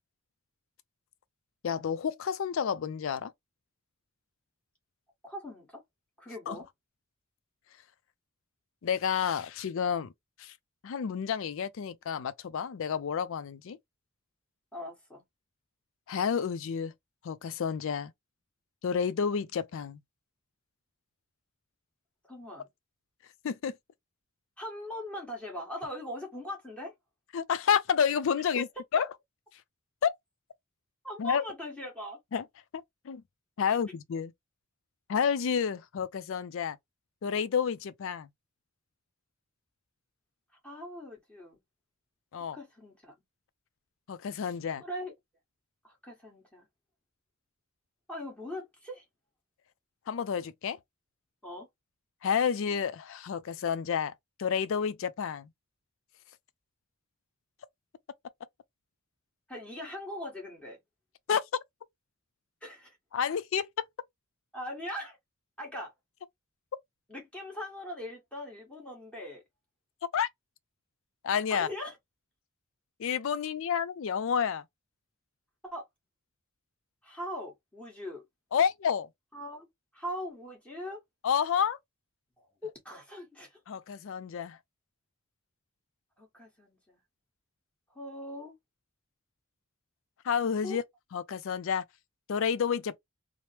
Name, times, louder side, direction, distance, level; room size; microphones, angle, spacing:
voice 1, 1.6-3.3 6.5-6.6 8.8-10.1 10.4-10.5 10.8-13.8 16.1-16.9 17.2-18.1 18.8-20.0 23.4-23.7 27.3-28.7 28.9-29.1 30.0-30.1 31.2-31.4 32.3-32.4 33.0-33.2 33.6-34.3 35.1-36.8 37.2-38.3 42.3-42.6 44.1-44.8 50.1-50.8 52.2-54.1 54.4-55.5 61.3-61.4 63.1-63.7 70.1-70.3 71.2-71.7 73.0-74.6 78.5-79.1 81.2-81.8 83.7-84.6 90.2-90.8 91.1-91.8 92.3-93.0, left 7 dB, 65° left, 0.4 m, -30 dB
voice 2, 5.2-5.8 6.2-6.7 14.7-15.2 22.3-22.7 24.6-26.9 28.5-28.6 31.0-32.2 33.7-33.8 40.6-41.6 42.3-43.1 44.8-45.1 45.8-46.7 48.1-49.0 51.4-51.7 59.5-60.8 62.6-63.0 64.5-65.2 65.6-65.9 67.1-69.4 71.5-72.0 75.6-75.9 77.0-78.2 79.3-79.7 79.9-81.0 82.4-83.6 86.2-87.0 87.9-88.5 90.6-90.8, left 1 dB, 5° left, 1.3 m, -41 dB
3.1 x 2.0 x 2.8 m
head